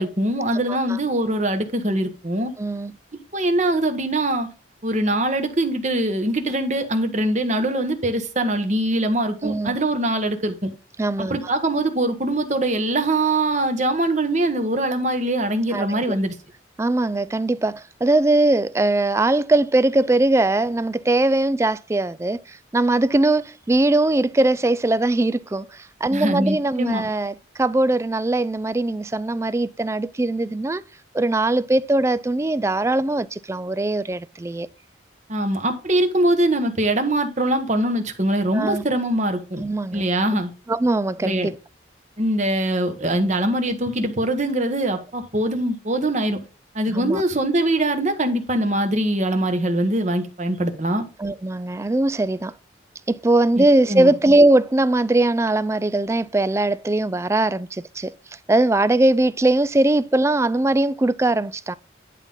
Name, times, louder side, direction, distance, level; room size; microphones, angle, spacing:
voice 1, 0.0-2.5 3.1-4.5 4.8-10.7 11.2-16.3 26.1-27.1 35.3-39.6 39.9-40.5 41.2-41.5 42.2-46.4 46.7-51.0 53.6-54.1, right 1 dB, 40° right, 1.3 m, -22 dB
voice 2, 0.7-1.0 2.6-2.9 9.4-9.8 11.0-11.4 15.7-16.2 16.8-30.8 31.1-34.7 38.5-38.9 39.6-40.0 40.7-41.5 46.9-47.2 51.2-52.5 53.1-61.8, right 2 dB, 15° right, 0.3 m, -21 dB
11.0 x 3.7 x 5.5 m
head